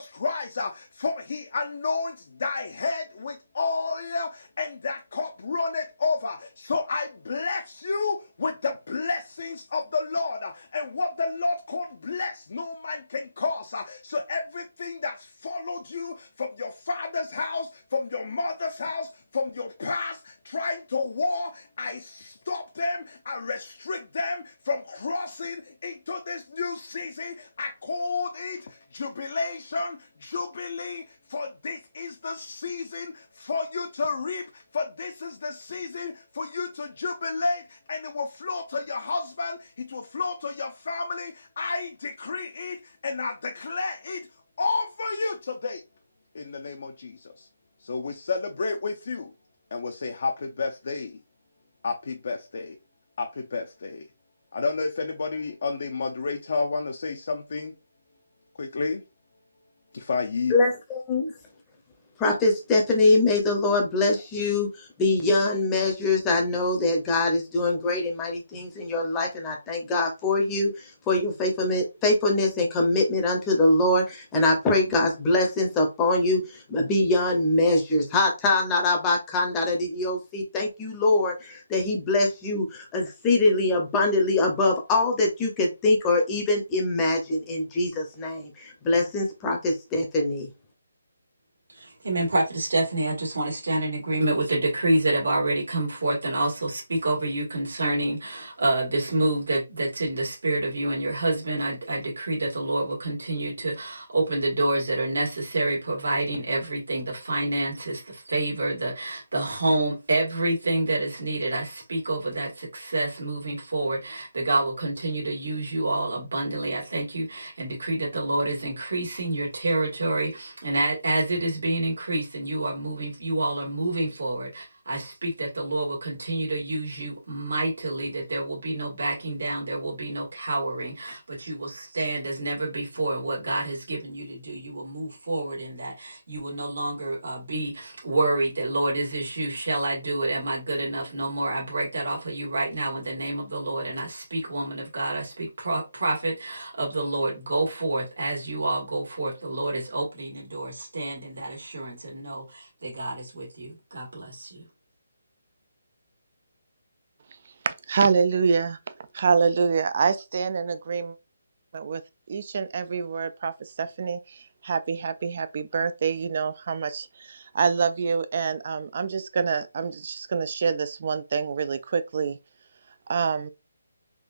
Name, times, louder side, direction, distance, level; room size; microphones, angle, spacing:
voice 1, 0.0-44.3 44.6-45.8 46.3-47.5 47.8-49.3 49.7-51.2 51.8-52.8 53.2-54.1 54.5-57.7 58.6-59.0 59.9-60.6, left 4 dB, 50° left, 0.5 m, -31 dB
voice 2, 60.5-61.3 62.2-70.7 71.1-90.5, left 2 dB, 10° left, 0.7 m, -23 dB
voice 3, 91.7-154.6, right 2 dB, 75° right, 1.6 m, -28 dB
voice 4, 157.6-158.8 159.1-161.2 161.7-162.0 162.3-172.4 173.1-173.5, right 5 dB, 40° right, 0.3 m, -26 dB
3.6 x 2.4 x 2.4 m
hypercardioid pair, 170°, 0 cm